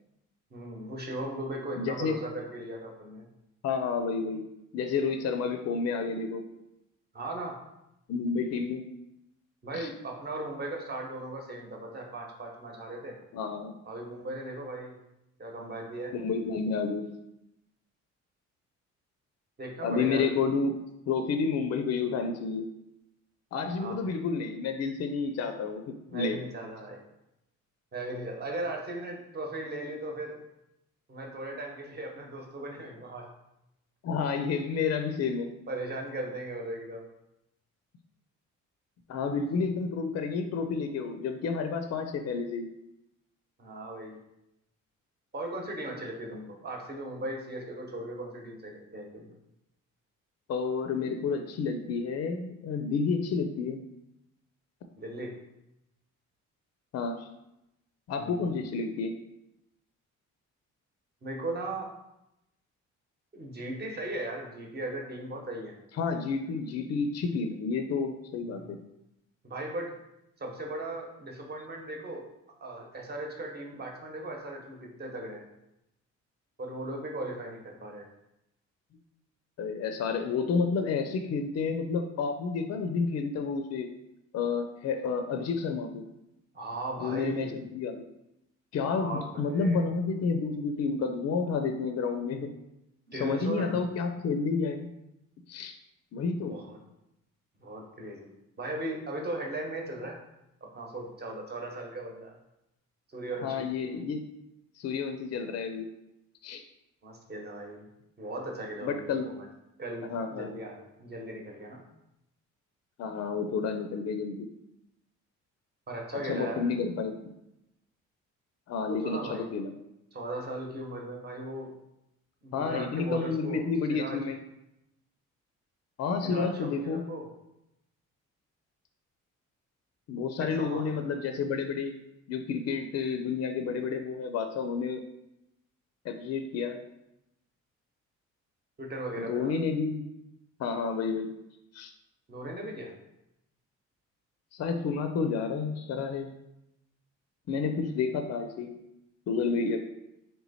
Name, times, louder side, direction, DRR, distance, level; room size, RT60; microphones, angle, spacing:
voice 1, 0.5-3.3 7.1-7.6 9.6-13.2 13.8-15.0 15.4-16.1 19.6-20.3 23.7-24.2 26.1-27.0 27.9-30.4 31.1-33.3 35.7-37.1 43.6-44.2 45.3-49.3 55.0-55.3 58.2-58.5 61.2-61.9 63.3-65.8 68.4-68.7 69.4-69.9 70.4-72.3 72.6-75.4 76.6-78.1 86.5-87.6 89.0-89.8 93.1-93.8 96.5-96.8 97.6-98.3 98.6-100.2 100.6-102.3 103.1-103.7 107.0-107.9 108.2-109.5 109.8-111.8 115.9-116.6 118.9-119.5 120.1-121.7 122.4-124.2 126.2-127.3 130.4-131.0 138.8-139.5 142.3-142.9, right 1 dB, 35° right, 0 dB, 1.0 m, -38 dB
voice 2, 1.8-2.1 3.6-4.4 4.7-6.5 8.1-8.8 9.7-9.9 13.3-13.8 16.1-17.1 19.8-20.7 21.1-22.7 23.5-25.8 26.1-26.4 34.0-35.5 39.1-42.7 50.5-53.8 56.9-57.3 58.1-59.1 66.0-68.8 79.6-83.9 84.3-86.0 87.0-88.0 88.7-92.5 93.2-94.9 95.5-95.7 96.1-96.6 103.4-104.2 104.7-105.9 106.4-106.6 108.8-109.3 110.0-110.5 113.0-114.4 116.2-117.1 118.7-119.7 122.5-124.4 126.0-127.0 130.1-131.9 132.3-135.0 136.0-136.8 139.2-140.0 140.6-141.3 141.7-141.9 144.5-146.3 147.5-148.7 149.3-149.9, left 5 dB, 55° left, 7 dB, 0.4 m, -30 dB
3.3 x 3.0 x 4.1 m, 0.87 s
cardioid pair, 90°, 30 cm